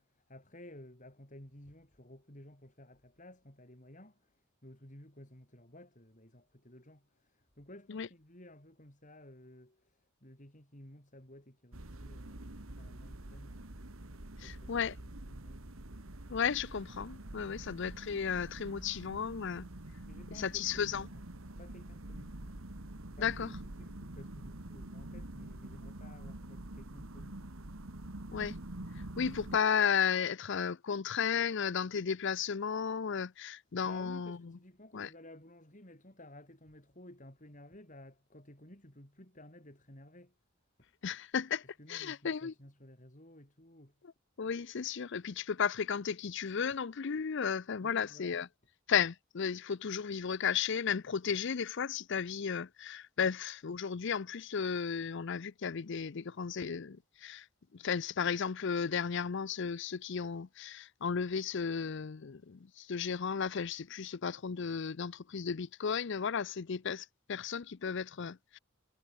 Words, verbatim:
Après, euh, bah, quand tu as une vision, tu recrutes des gens pour le faire à ta place, quand tu as les moyens. Mais au tout début, quand ils ont monté leur boîte, euh, bah, ils ont recruté d'autres gens. Donc ouais, je pense Oui. qu'une vie un peu comme ça, euh, de quelqu'un qui monte sa boîte et qui réussit euh, par la euh, ça peut être assez Ouais. motivant. Ouais, je comprends. Ouais, ouais, ça doit être très, euh, très motivant euh, Mais j'ai et pas un produit, satisfaisant. pas quelqu'un de produit. Enfin, c'est D'accord. c'est cool parce que du coup, euh, j'ai en tête, mais, mais j'aimerais pas avoir quelqu'un de produit. Ouais. Oui, pour pas euh, être euh, contraint euh, dans tes déplacements, euh, Bah oui, parce dans... que typiquement, quand tu Ouais, vas à la boulangerie, mettons, t'as raté ton métro et t'es un peu énervé, bah quand t'es connu, tu peux plus te permettre d'être énervé. Parce que non, mais sinon ça oui, devient sur les réseaux et tout. oui, c'est sûr. Et puis tu peux pas fréquenter qui tu veux non plus. euh, Enfin Oui, voilà, c'est. voilà. euh, Enfin, euh, il faut toujours vivre caché, même protégé des fois si ta vie. euh, ben, pff, aujourd'hui, en plus, euh, on a vu qu'il y avait des, des grands. euh, Enfin, c'est par exemple euh, dernièrement ceux, ceux qui ont enlevé ce, ce gérant là. Enfin, je sais plus, ce patron de d'entreprise de Bitcoin. Voilà, c'est des pers- personnes qui peuvent être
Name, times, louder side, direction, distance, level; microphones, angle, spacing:
voice 1, 0.0-12.4 12.8-13.7 14.4-15.6 20.0-21.2 21.6-22.4 23.1-27.5 33.8-40.4 40.8-40.9 41.8-44.0 47.8-48.4, left 1 dB, 35° left, 5.8 m, -55 dB
sound 1, 11.7-29.6, right 1 dB, 80° right, 2.1 m, -46 dB
voice 2, 14.4-15.0 16.3-19.7 20.4-21.0 23.2-23.5 28.3-28.6 29.2-34.4 34.9-35.1 41.0-41.6 41.9-42.5 44.4-48.5 48.9-57.4 57.7-68.6, left 6 dB, 60° left, 0.5 m, -34 dB
head